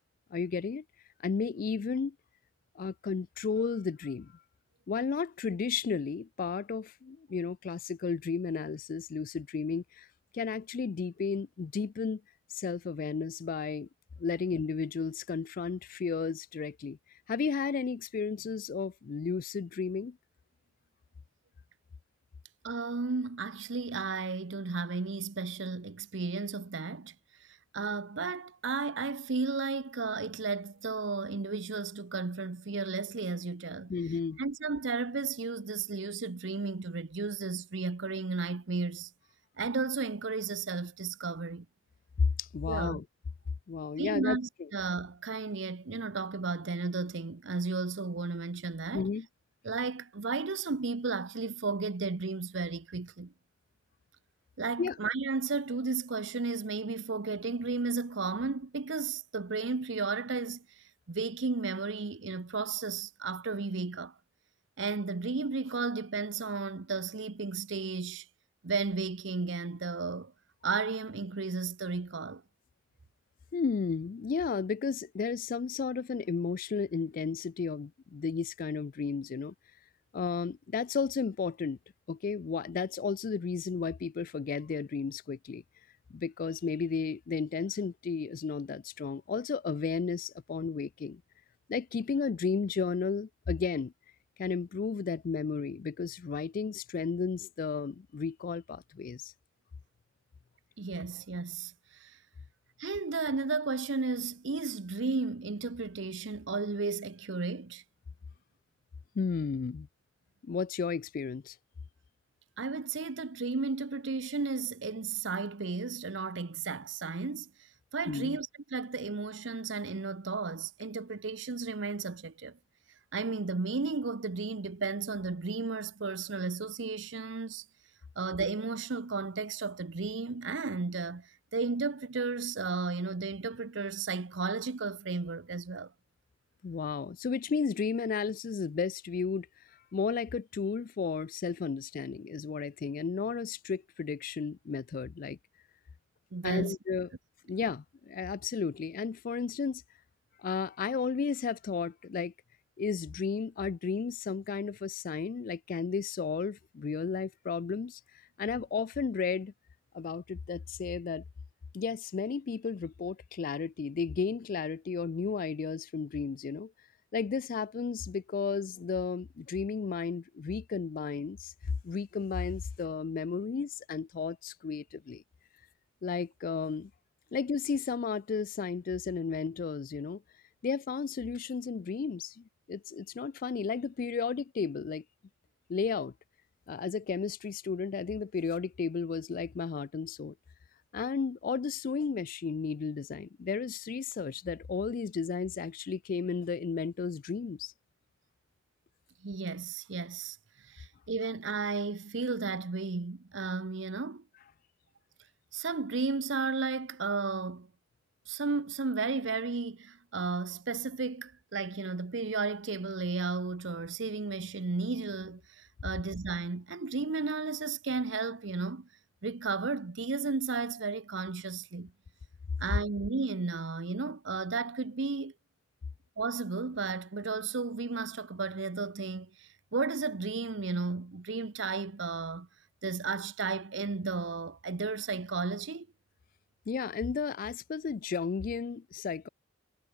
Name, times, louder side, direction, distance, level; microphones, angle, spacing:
voice 1, 0.3-0.8 1.2-2.2 2.8-4.3 4.9-10.1 10.3-12.2 12.5-13.9 14.2-17.0 17.3-20.2 33.9-34.4 42.2-43.0 43.7-44.4 48.9-49.3 54.8-55.0 73.5-79.5 80.1-81.8 82.1-85.6 86.1-91.2 91.7-93.9 94.4-99.3 109.2-109.9 110.4-111.6 118.1-118.4 136.6-139.5 139.9-145.4 146.4-147.1 147.5-149.8 150.4-152.3 152.8-158.0 158.4-159.5 159.9-161.2 161.7-166.7 167.1-171.5 171.8-175.2 176.0-176.9 177.3-180.2 180.6-185.0 185.7-186.1 186.7-190.3 190.9-197.7 236.7-239.3, left 5 dB, 45° left, 0.3 m, -33 dB
voice 2, 22.6-27.1 27.4-33.9 34.4-39.1 39.6-41.7 42.7-43.0 44.0-49.1 49.6-53.3 54.6-64.1 64.8-68.3 68.6-70.3 70.6-72.4 100.8-102.2 102.8-107.8 112.6-122.6 123.1-127.6 128.2-135.9 146.3-146.7 199.2-204.2 205.5-207.7 208.3-218.9 219.2-221.9 222.6-225.3 226.2-232.5 232.8-235.9, right 4 dB, 70° right, 0.8 m, -34 dB
head